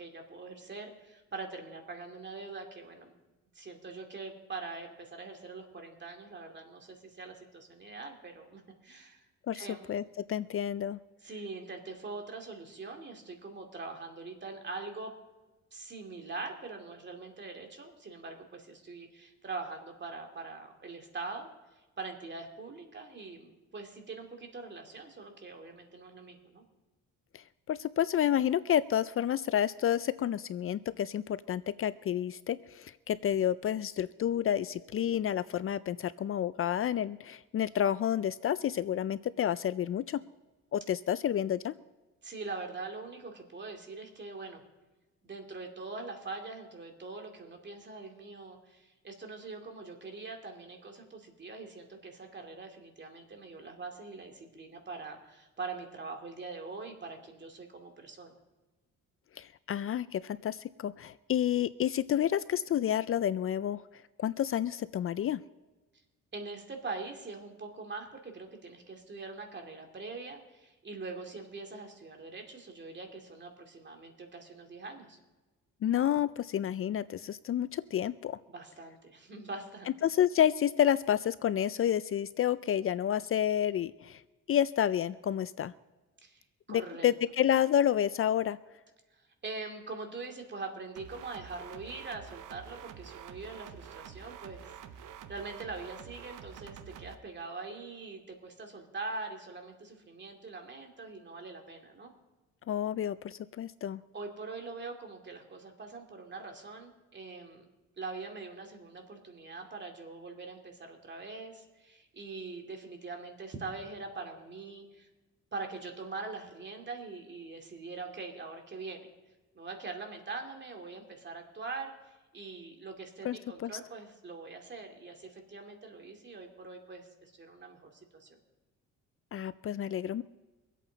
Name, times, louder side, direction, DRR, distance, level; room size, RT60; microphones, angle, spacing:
voice 1, 0.0-3.1 3.5-9.2 9.5-10.0 11.2-15.1 15.7-21.5 22.0-26.6 42.2-44.6 45.2-58.4 66.3-75.2 78.5-79.9 86.2-86.4 86.7-87.1 89.4-102.1 104.1-107.7 108.0-115.1 115.5-119.1 119.5-128.4, right 3 dB, 35° right, 3 dB, 2.6 m, -43 dB
voice 2, 9.5-10.0 10.3-11.0 27.3-40.2 40.7-41.7 59.4-63.8 64.2-65.4 75.8-78.4 80.0-84.2 84.5-85.7 86.7-88.6 102.7-104.0 123.2-123.7 129.3-130.2, left 10 dB, 45° left, 16 dB, 0.4 m, -30 dB
sound 1, 91.0-97.1, right 8 dB, 85° right, 0.9 m, -48 dB
24.5 x 8.4 x 4.0 m, 1.2 s
cardioid pair, 90°, 30 cm